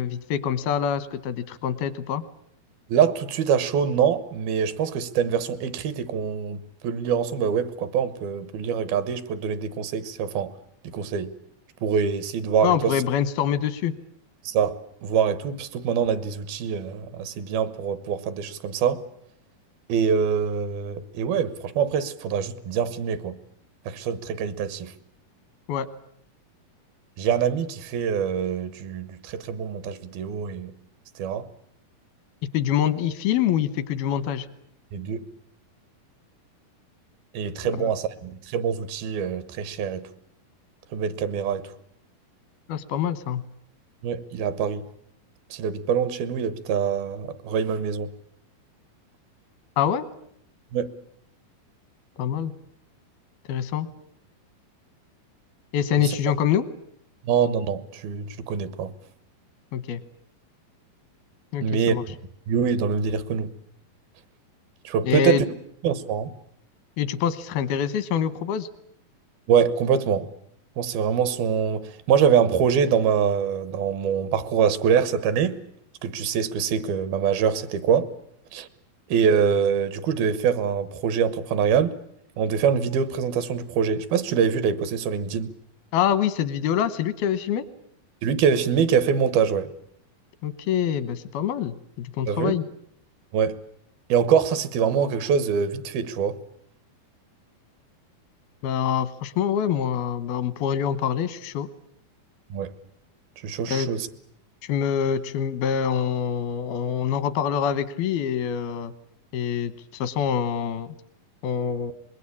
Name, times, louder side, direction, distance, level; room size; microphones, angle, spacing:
voice 1, 0.0-2.2 12.6-13.9 25.7-25.9 32.5-34.5 37.8-37.9 42.7-43.4 49.8-50.1 52.2-52.5 53.5-53.9 55.7-56.7 59.7-60.0 61.5-62.0 65.0-65.4 67.0-68.7 85.9-87.6 90.4-92.6 98.6-101.7 103.7-103.9 104.7-108.9 109.3-110.9 111.4-111.9, left 9 dB, 85° left, 3.1 m, -25 dB
voice 2, 2.9-10.5 10.9-11.3 11.8-12.9 14.4-19.0 19.9-23.4 23.9-24.9 27.2-30.7 31.2-31.5 34.9-35.3 37.3-40.1 40.9-41.7 44.0-44.8 45.5-48.1 50.7-50.9 56.0-56.2 57.2-58.9 61.6-62.0 62.5-63.5 64.8-65.5 65.8-66.3 69.5-70.3 70.8-75.6 76.0-78.1 78.5-78.7 79.1-81.9 82.4-85.5 88.2-89.7 92.3-92.5 93.3-93.6 94.1-96.4 102.5-102.7 103.4-104.1, right 7 dB, 80° right, 3.1 m, -24 dB
25.0 x 21.5 x 8.5 m
omnidirectional pair, 4.2 m